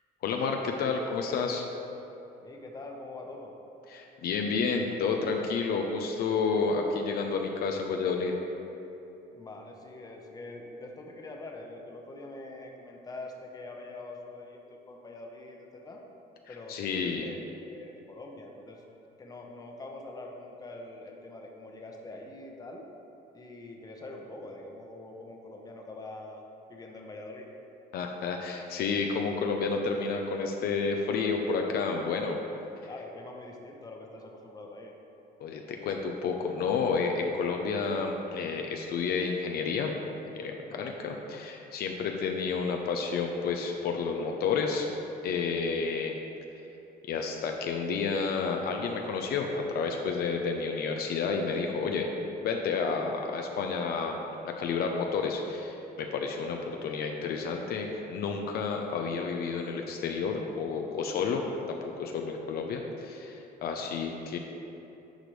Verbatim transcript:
Hola Mar, ¿qué tal? ¿Cómo estás? Sí, ¿qué tal? ¿Cómo va todo? Bien, bien, todo tranquilo, justo aquí llegando a mi casa en Valladolid. Vale, sí, es que de esto te quería hablar. El, el otro día me comentaste que ahora llevabas uno de viviendo por Valladolid, etcétera, pero tú eres Sí, de, de- de Colombia, entonces que no, no acabamos de hablar nunca el, el tema de cómo llegaste ahí y tal, y quería saber un poco de cómo, cómo un colombiano acaba viviendo en Valladolid. ajá, sí, como un colombiano termina con este frío por acá. Bueno, Claro, un clima muy distinto a lo que estás acostumbrado ahí. oye, te cuento un poco. No, eh, en Colombia eh, estudié ingeniería, ingeniería mecánica. Siempre he tenido una pasión, pues, por los motores. eh, Y hasta que un día alguien me conoció a través pues de, de mi universidad y me dijo, oye, vente a, a España a, a calibrar motores. Me pareció una oportunidad interesante. Nunca había vivido en el exterior o, o solo, tampoco solo en Colombia. Así que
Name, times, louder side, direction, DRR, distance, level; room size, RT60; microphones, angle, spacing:
voice 1, 0.2-1.7 3.9-8.3 16.7-17.3 27.9-32.4 35.4-39.9 40.3-44.9 45.2-46.2 47.0-52.1 52.4-64.4, left 5 dB, 65° left, 2 dB, 0.6 m, -30 dB
voice 2, 2.4-3.5 9.3-16.0 16.5-18.9 19.2-22.8 23.3-26.4 26.7-27.5 32.9-35.0 40.7-40.9 63.7-63.9, left 2 dB, 20° left, 1 dB, 0.9 m, -44 dB
10.0 x 5.2 x 3.2 m, 3.0 s
cardioid pair, 110°, 17 cm